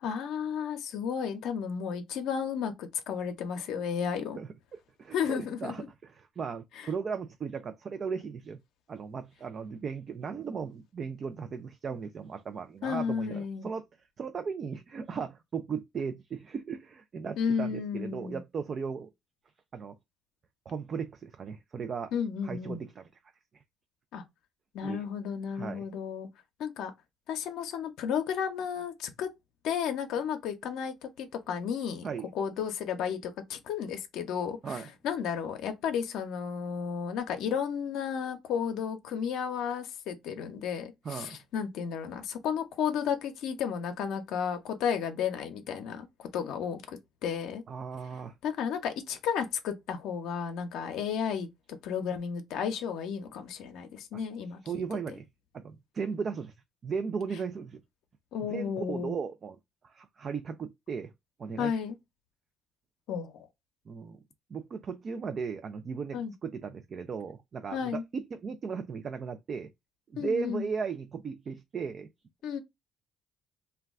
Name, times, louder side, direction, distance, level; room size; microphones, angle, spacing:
voice 1, 0.0-4.4 5.1-5.9 6.7-6.9 12.8-13.7 17.4-18.4 22.1-22.8 24.1-24.2 24.7-26.3 26.6-26.9 27.3-29.3 29.6-32.1 32.3-47.6 48.4-51.5 51.8-54.8 58.3-59.1 61.6-62.0 63.1-63.5 66.1-66.3 67.7-68.0 70.2-70.7 72.4-72.6, left 7 dB, 80° left, 0.5 m, -33 dB
voice 2, 4.4-8.6 8.9-13.8 14.2-19.1 19.7-20.0 20.7-22.1 22.4-23.1 23.5-23.6 24.8-25.0 25.5-25.9 32.0-32.3 34.6-34.9 41.0-41.4 47.7-48.3 54.7-55.3 55.5-56.5 56.8-57.8 58.4-59.6 59.8-61.1 61.4-61.7 63.9-64.2 64.5-69.7 70.1-72.1, right 5 dB, 45° right, 0.3 m, -36 dB
2.2 x 2.2 x 3.4 m
supercardioid pair, 80°, 0 cm